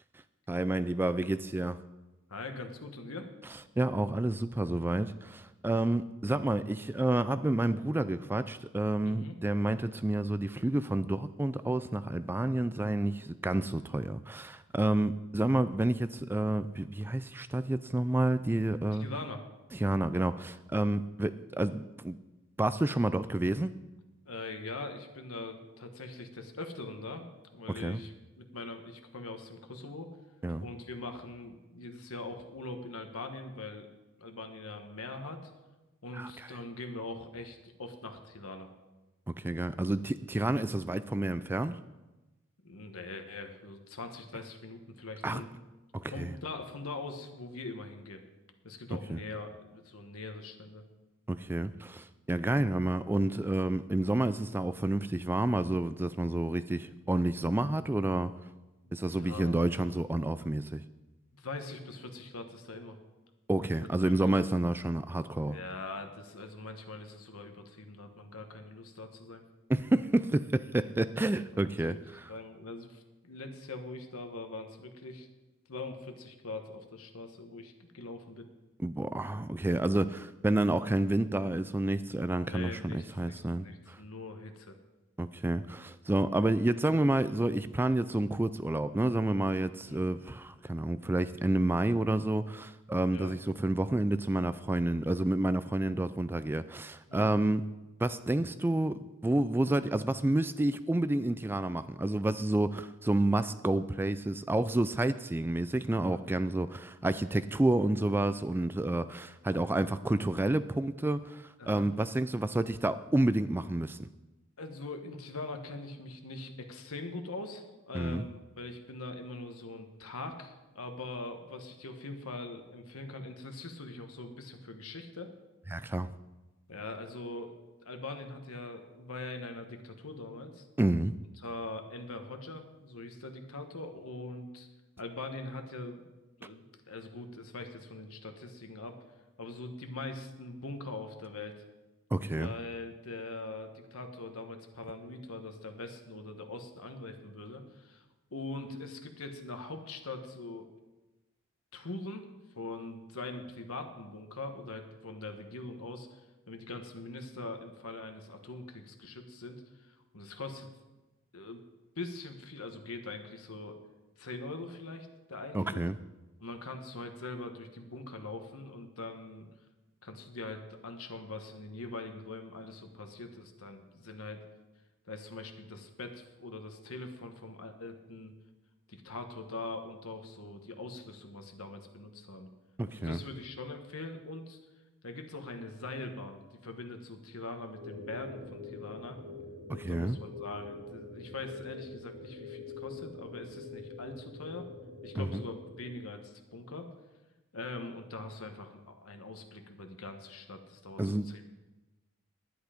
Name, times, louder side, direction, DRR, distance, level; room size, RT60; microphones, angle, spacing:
voice 1, 0.5-1.8 3.8-19.1 19.8-22.2 22.6-23.7 27.8-28.0 30.4-30.7 36.2-36.3 39.4-41.8 45.2-45.4 45.9-46.3 49.1-49.2 51.3-58.3 58.9-60.8 63.5-65.6 69.7-72.3 78.8-84.0 85.2-97.6 98.0-114.1 117.9-118.2 125.7-126.1 130.8-131.1 142.1-142.5 165.5-166.0 182.8-183.2 189.7-190.2 195.1-195.4 201.0-201.5, right 1 dB, 10° right, 14 dB, 0.3 m, -29 dB
voice 2, 2.3-3.3 9.0-9.4 13.5-13.7 18.9-19.4 24.2-27.2 27.5-30.1 30.6-33.9 34.2-35.5 36.0-38.7 42.6-45.5 46.1-48.2 48.6-50.8 58.8-59.6 61.3-63.0 63.8-64.4 65.5-69.4 71.9-72.0 72.3-75.3 75.7-78.5 82.5-84.8 89.8-90.0 93.0-93.3 97.1-97.3 105.9-106.2 111.6-111.9 114.6-125.3 126.7-130.7 131.4-134.7 135.0-136.0 136.4-138.9 139.4-141.6 142.3-148.0 148.3-150.7 151.7-152.3 152.5-160.7 161.3-161.6 162.0-163.7 164.2-165.8 166.4-169.5 170.0-174.4 175.0-178.3 178.9-182.5 182.9-184.6 185.0-189.2 189.7-194.7 195.0-196.9 197.5-201.5, left 2 dB, 90° left, 6 dB, 1.3 m, -42 dB
sound 1, 187.8-195.9, left 3 dB, 90° right, 2.2 m, -45 dB
11.0 x 10.0 x 5.1 m, 1.1 s
head